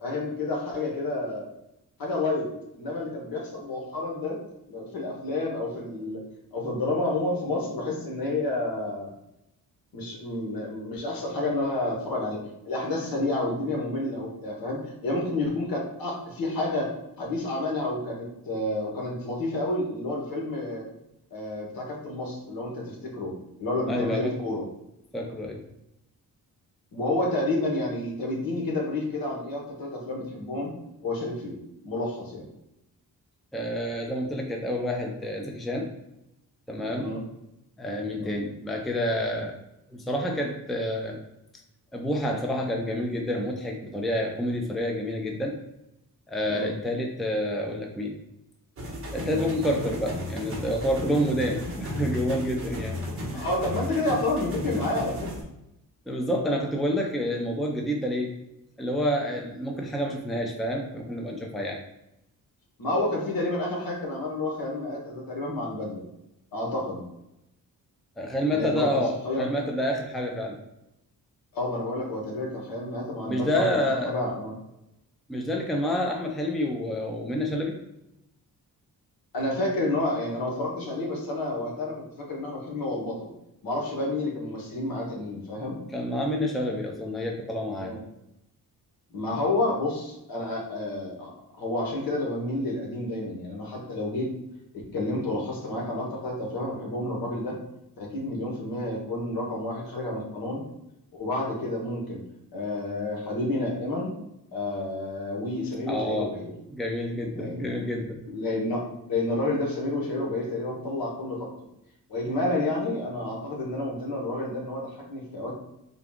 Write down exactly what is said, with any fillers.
فاهم كده حاجه كده، حاجه لايت. انما اللي كان بيحصل مؤخرا ده في الافلام او في ال... او في الدراما عموما في مصر، بحس ان هي مش م- مش احسن حاجه ان انا اتفرج عليها. الاحداث سريعه والدنيا ممله وبتاع، فاهم يعني. ممكن يكون كان أ- في حاجه حديث عملها وكانت آه، وكانت لطيفه قوي، اللي هو الفيلم آه، بتاع كابتن مصر، اللي هو انت تفتكره، اللي هو لما كان ايوه لعيب ايوه، كوره. فاكره ايوه. وهو تقريبا يعني، طب اديني كده بريف كده عن ايه اكتر ثلاث افلام بتحبهم هو شارك فيهم، ملخص يعني. آه زي ما قلت لك، كانت اول واحد آه، زكي شان. تمام. مم. آه مين مم. تاني بعد كده؟ بصراحه كانت آه بوحه، بصراحه كان جميل جدا ومضحك بطريقه كوميدي، بطريقه جميله جدا. آه مم. التالت آه اقول لك مين؟ التالت ممكن كارتر بقى، يعني يعتبر كلهم قدام جمال جدا يعني. اه طب ما انت كده يعتبر متفق معايا على فكره. بالظبط، انا كنت بقول لك الموضوع الجديد ده ليه، اللي هو ممكن حاجه ما شفناهاش، فاهم؟ ممكن نبقى نشوفها يعني. ما هو كان في تقريبا اخر حاجه كان عمل اللي هو خيال مآتة ده تقريبا مع البدله، اعتقد. خيال متى لان ده؟ هو كان اه خيال صحيح. متى ده اخر حاجه فعلا. اه ما انا بقول لك هو تقريبا كان خيال مآتة مع مش ده البدله، وكان اخر حاجه عملها. مش ده اللي كان معاه احمد حلمي و- ومنى شلبي؟ انا فاكر ان هو يعني، انا ما اتفرجتش عليه، بس انا وقتها انا كنت فاكر ان احمد حلمي هو البطل. ما اعرفش بقى مين اللي كانوا ممثلين معاه تانيين، فاهم. كان معاه منى شلبي اظن، هي كانت طالعه معاه. مم. ما هو بص انا آه هو عشان كده انا بميل للقديم دايما يعني. انا حتى لو جيت اتكلمت ولخصت معاك عن اكتر ثلاث افلام انا بحبهم للراجل ده، فاكيد مليون في المية هيكون رقم واحد خارج عن القانون. وبعد كده ممكن آه حبيبي نائما، آه وسمير وشهير اه وبهير. جميل جدا، لان جميل جدا. لان لان الراجل ده في سمير وشهير وبهير تقريبا طلع كل طاقته. واجمالا يعني انا اعتقد ان انا ممتن للراجل ده ان هو ضحكني في اوقات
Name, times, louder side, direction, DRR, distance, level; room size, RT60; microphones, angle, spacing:
voice 1, 0.0-1.4 2.0-2.4 2.7-4.4 4.7-6.2 6.5-9.1 9.9-16.9 17.2-20.8 21.3-23.3 23.6-24.6 26.9-30.7 31.0-31.5 31.8-32.4 37.0-37.2 38.1-38.4 46.5-46.7 49.3-49.4 53.3-55.4 62.8-66.0 66.5-67.0 68.5-69.5 71.5-74.5 79.3-83.3 83.6-85.8 87.8-88.0 89.1-94.3 94.9-97.6 98.0-100.6 101.2-102.2 102.5-104.1 104.5-106.5 107.3-107.8 108.2-111.5 112.1-115.6, left 2 dB, 75° left, -1 dB, 1.2 m, -30 dB
voice 2, 23.9-24.4 25.1-25.6 33.5-35.9 36.7-37.1 37.8-39.5 39.9-41.2 41.9-45.6 46.3-48.2 49.1-53.0 53.3-53.5 56.1-58.3 58.8-61.8 68.2-70.6 73.3-74.1 75.3-77.8 85.9-87.9 105.9-106.3 106.7-108.2, equal, ahead, 1 dB, 0.4 m, -28 dB
sound 1, 48.8-55.4, left 1 dB, 40° right, 1.0 m, -34 dB
3.8 x 2.3 x 3.5 m, 0.85 s
cardioid pair, 125°, 36 cm